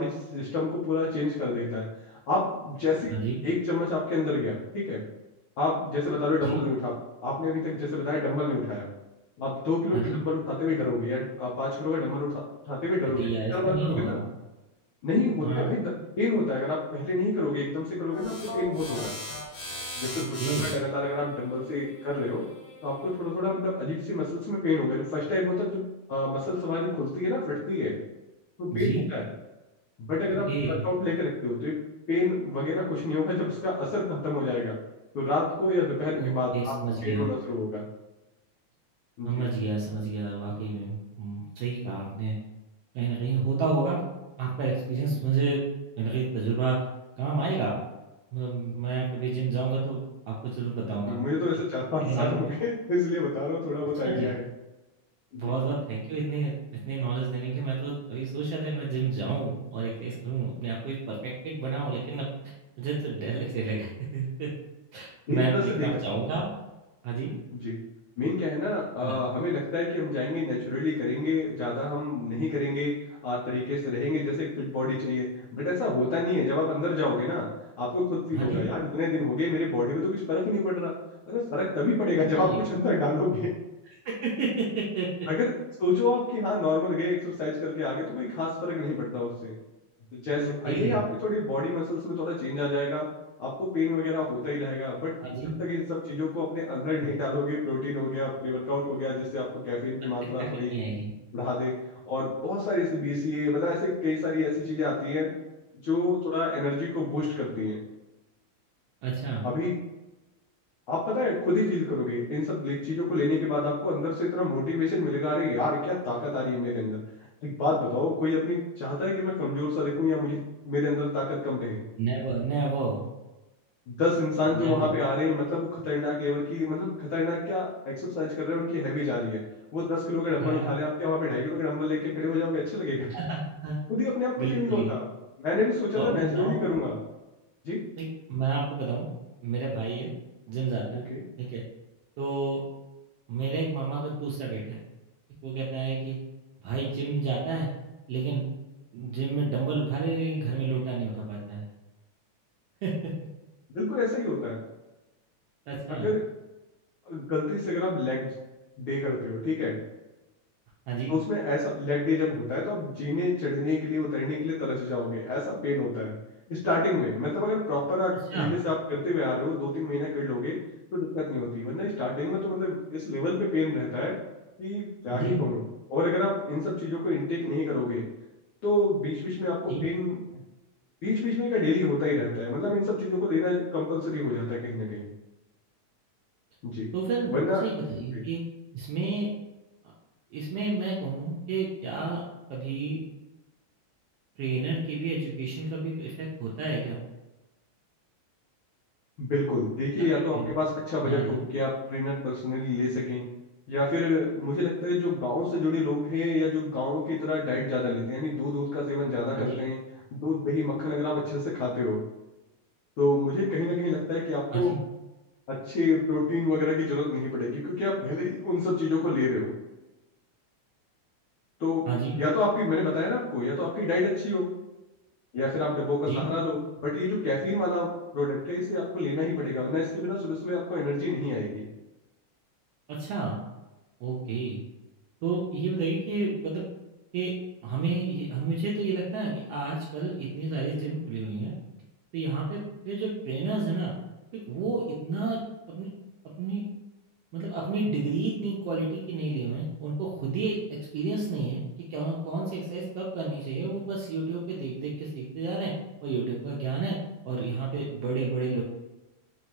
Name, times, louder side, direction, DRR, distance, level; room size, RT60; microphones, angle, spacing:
voice 1, 0.0-3.1 3.4-5.0 5.6-6.9 7.2-8.9 9.4-12.3 12.7-13.2 13.5-14.2 15.0-19.1 20.0-22.4 22.8-25.8 26.1-27.9 28.6-29.3 30.0-31.7 32.1-34.8 35.1-36.7 37.0-37.9 39.2-39.3 51.0-54.4 55.3-55.5 65.3-65.9 67.5-67.8 68.2-72.9 73.2-77.5 77.8-80.9 81.3-83.5 85.3-85.5 85.8-89.5 90.1-93.1 93.4-100.7 101.3-101.7 102.1-105.3 105.8-107.8 109.4-109.7 110.9-117.0 117.4-120.4 120.6-121.8 123.9-129.4 129.7-133.1 133.9-135.1 135.4-137.0 137.6-137.8 141.1-141.2 153.7-154.6 155.9-156.2 157.1-158.3 158.8-159.8 161.1-166.1 166.5-170.6 170.9-174.1 174.6-175.6 175.9-178.0 178.6-180.4 181.0-185.0 186.6-186.9 187.3-187.6 199.2-203.2 203.7-209.8 210.1-212.0 213.0-214.7 215.5-219.5 221.6-221.8 222.2-224.5 225.3-231.7, left 2 dB, 80° left, -6 dB, 1.1 m, -28 dB
voice 2, 13.1-14.3 15.4-15.7 20.2-20.7 28.7-29.1 30.3-30.8 36.1-37.3 39.2-42.4 42.9-44.0 44.4-45.6 46.0-46.8 47.2-47.8 48.3-51.2 52.0-52.5 54.0-54.3 55.3-64.5 64.9-66.5 67.0-67.3 69.0-69.1 78.3-78.7 82.4-82.6 84.0-85.3 90.3-91.0 95.2-95.5 100.4-101.1 109.0-109.4 122.0-123.1 124.5-124.9 130.4-130.7 133.1-133.8 134.4-134.9 135.9-136.8 138.0-139.1 139.4-140.1 140.5-141.1 141.4-141.6 142.2-142.6 143.3-144.8 145.4-146.2 146.6-147.7 148.1-148.5 148.9-151.7 152.8-153.1 155.7-156.1 160.9-161.1 168.3-168.5 175.1-175.4 179.7-179.9 186.9-187.3 187.6-188.4 188.7-189.3 190.3-192.2 192.5-193.0 194.4-197.0 200.3-200.5 201.0-201.4 209.3-209.6 214.5-214.8 221.8-222.2 226.1-226.3 232.9-233.4 234.0-234.6 235.2-236.7 237.1-237.3 237.6-241.5 242.1-243.9 244.3-245.4 245.7-245.9 246.4-246.6 247.3-250.6 250.9-251.6 251.9-255.7 256.0-257.0 257.2-258.6, right 4 dB, 80° right, -3 dB, 1.4 m, -30 dB
sound 1, 18.1-23.3, left 1 dB, 60° left, 1.3 m, -39 dB
5.2 x 2.7 x 3.0 m, 1.0 s
omnidirectional pair, 3.4 m